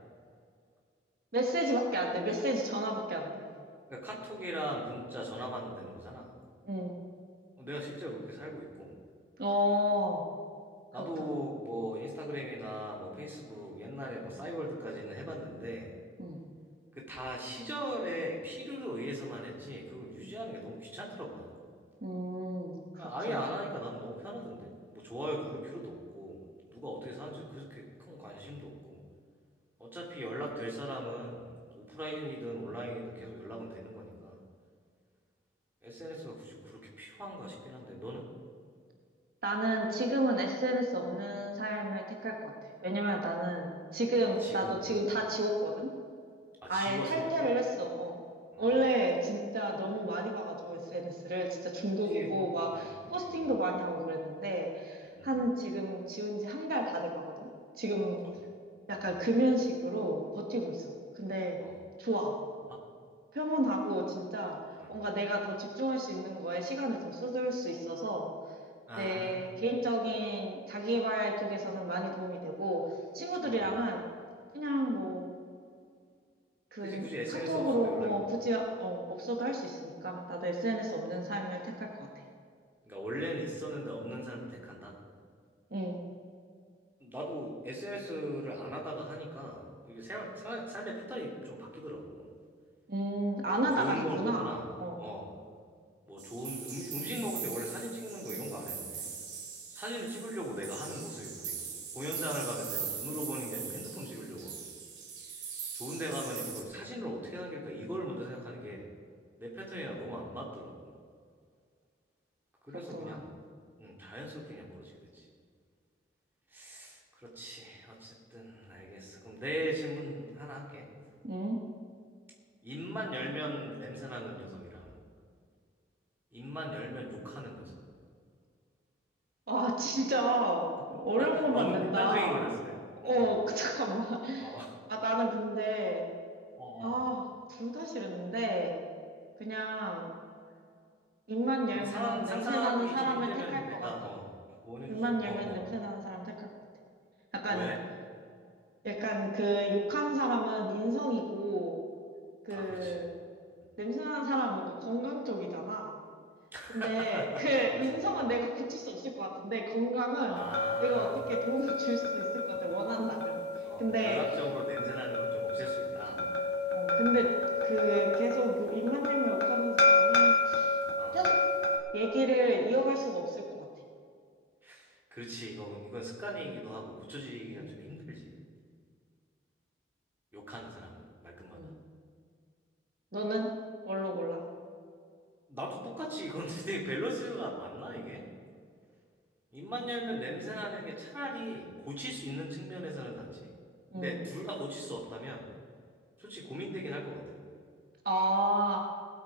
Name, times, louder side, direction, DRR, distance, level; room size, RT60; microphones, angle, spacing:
voice 1, 1.3-3.4 6.7-6.9 9.4-10.2 11.2-11.3 16.2-16.4 22.0-23.4 39.4-42.5 42.8-45.9 46.7-48.2 48.6-57.5 57.8-58.2 58.9-60.9 61.2-61.6 62.0-62.3 63.3-64.6 64.9-68.3 69.0-72.9 73.1-74.0 74.5-75.3 76.7-82.1 85.7-86.0 92.9-94.5 94.8-95.0 112.9-113.2 121.2-121.6 129.5-132.4 133.0-134.5 134.9-136.1 136.8-138.8 139.4-140.1 141.3-144.1 144.9-146.5 147.3-147.7 148.8-151.8 152.4-153.1 153.8-156.0 156.7-160.5 160.8-163.4 163.8-164.2 166.1-166.3 166.7-167.3 167.6-170.8 171.1-171.4 171.9-173.7 177.5-177.7 181.5-181.8 183.1-183.5 183.9-184.4 193.9-194.2 198.0-198.8, right 1 dB, 55° right, 2 dB, 1.4 m, -32 dB
voice 2, 3.9-6.3 7.6-8.9 10.9-15.9 17.0-21.6 23.0-26.4 26.7-29.0 29.8-34.4 35.8-38.3 44.4-44.8 46.6-47.5 48.5-48.7 52.0-52.9 53.2-53.3 55.1-55.3 59.0-59.1 61.6-61.8 62.7-62.8 64.8-65.0 68.9-69.5 73.4-73.7 76.8-78.1 82.8-85.0 87.0-92.3 93.5-95.4 96.1-99.1 99.7-104.7 105.7-108.9 109.4-111.0 112.6-113.3 113.8-115.3 116.5-120.9 122.6-124.9 126.3-127.7 131.2-133.2 134.3-134.8 136.6-137.0 141.7-144.3 144.6-145.6 147.5-147.8 152.5-153.0 156.5-157.8 160.2-161.2 163.6-166.2 167.0-167.1 171.0-171.2 174.6-178.3 180.3-181.7 185.5-188.3 189.5-193.5 193.9-195.5 196.2-197.2, equal, 10° right, -2 dB, 2.4 m, -40 dB
sound 1, 96.2-106.6, right 7 dB, 90° right, 2.5 m, -41 dB
sound 2, 160.4-171.8, left 2 dB, 75° left, 1.8 m, -30 dB
18.0 x 8.6 x 5.0 m, 2.1 s
head